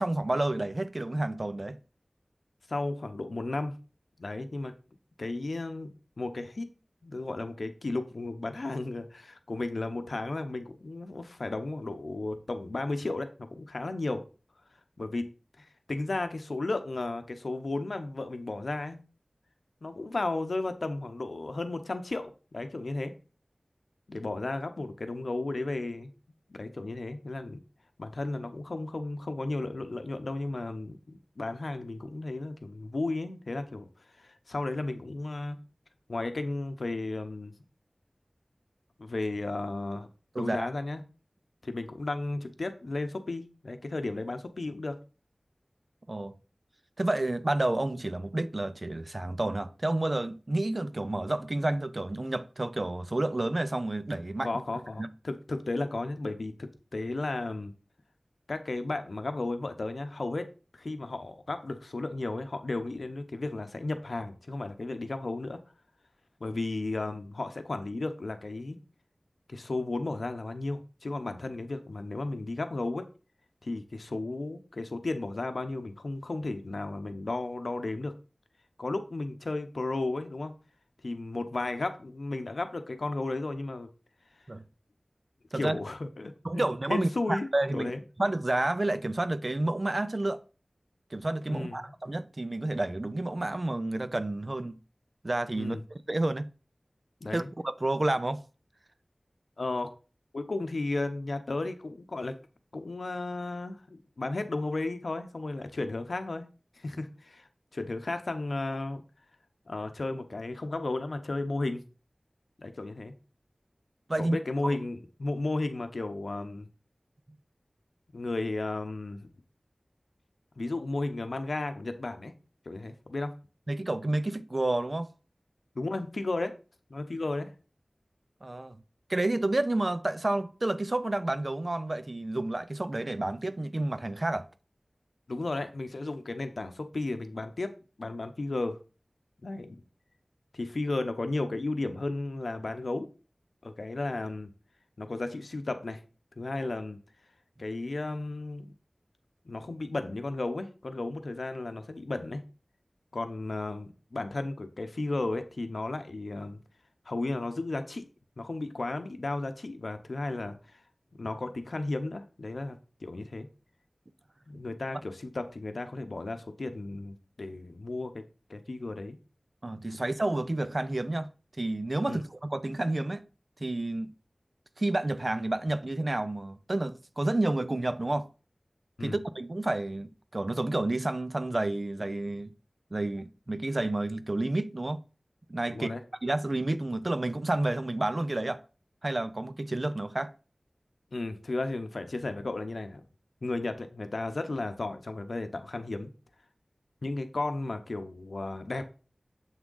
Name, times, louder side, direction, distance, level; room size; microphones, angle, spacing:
voice 1, 0.0-1.8 40.4-40.7 46.1-46.3 47.0-54.5 55.0-55.1 84.5-84.6 85.5-85.8 86.4-87.9 88.2-90.4 91.1-94.8 95.2-96.5 97.3-98.4 114.1-114.4 123.7-125.1 128.4-128.8 129.1-134.5 169.6-171.3 171.6-173.2 173.6-174.1 174.8-178.3 179.0-182.5 182.9-185.0 185.5-185.9 186.2-188.6 189.0-190.3, right 2 dB, 50° right, 0.5 m, -30 dB
voice 2, 2.7-3.8 4.2-4.7 5.2-5.9 6.2-6.7 7.0-14.2 15.0-15.3 15.6-19.0 19.8-23.1 24.1-26.1 26.5-27.6 28.0-33.9 34.2-35.6 36.1-37.5 39.0-40.1 40.4-41.0 41.6-45.0 54.4-57.7 58.5-60.5 60.7-65.6 66.4-68.8 69.5-73.1 73.6-78.1 78.8-80.5 81.0-83.9 85.5-88.0 91.5-91.8 95.6-95.8 97.2-97.5 99.6-99.9 100.3-102.3 102.7-106.5 106.8-109.0 109.7-111.8 112.6-113.1 114.2-116.7 118.1-119.3 120.6-122.3 122.7-123.3 125.7-126.5 126.9-127.5 135.3-137.7 138.0-138.8 139.4-139.8 140.5-143.1 143.6-144.5 145.0-146.0 146.4-147.0 147.6-148.7 149.4-152.4 153.1-156.6 157.1-158.0 158.4-160.8 161.2-163.5 164.5-168.2 168.5-169.2 172.1-172.2 179.0-179.2 185.7-186.0 191.1-193.0 193.4-196.1 197.0-198.8, left 2 dB, 85° left, 0.7 m, -34 dB
7.2 x 3.5 x 3.8 m
wide cardioid pair, 50°, 0 cm